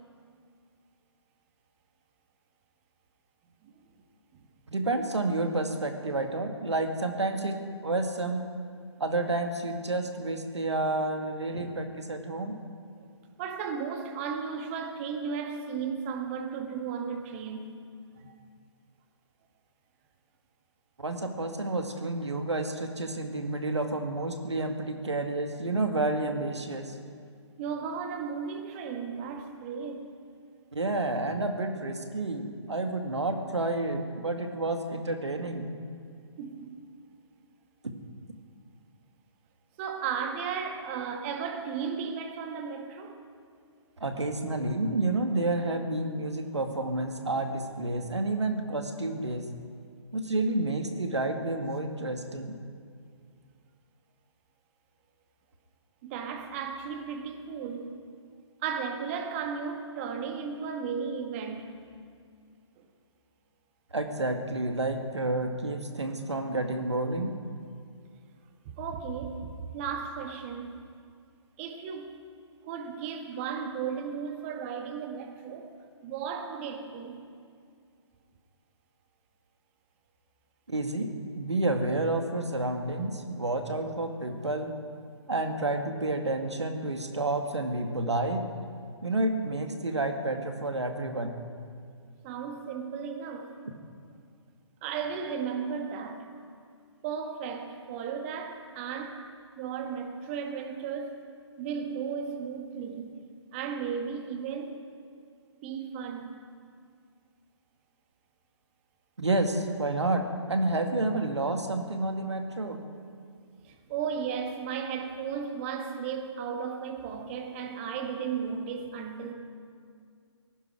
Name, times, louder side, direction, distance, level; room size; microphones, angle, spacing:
voice 1, 4.7-8.4 9.0-12.6 21.0-26.9 30.7-35.7 44.0-49.5 50.1-52.6 63.9-67.4 80.7-81.1 81.4-84.7 85.3-88.4 89.0-91.4 109.2-112.8, right 2 dB, 70° right, 2.0 m, -30 dB
voice 2, 13.4-17.7 18.2-18.4 27.6-30.1 36.4-36.7 39.8-43.2 56.0-58.0 58.6-61.7 62.8-62.9 68.8-70.8 71.6-72.2 72.6-75.7 76.0-77.2 92.2-93.6 94.8-96.3 97.0-99.3 99.6-101.2 101.6-103.1 103.5-104.8 105.6-106.3 113.6-119.3, right 6 dB, 25° right, 1.6 m, -35 dB
18.5 x 15.5 x 5.0 m
figure-of-eight pair, 135°, 15 cm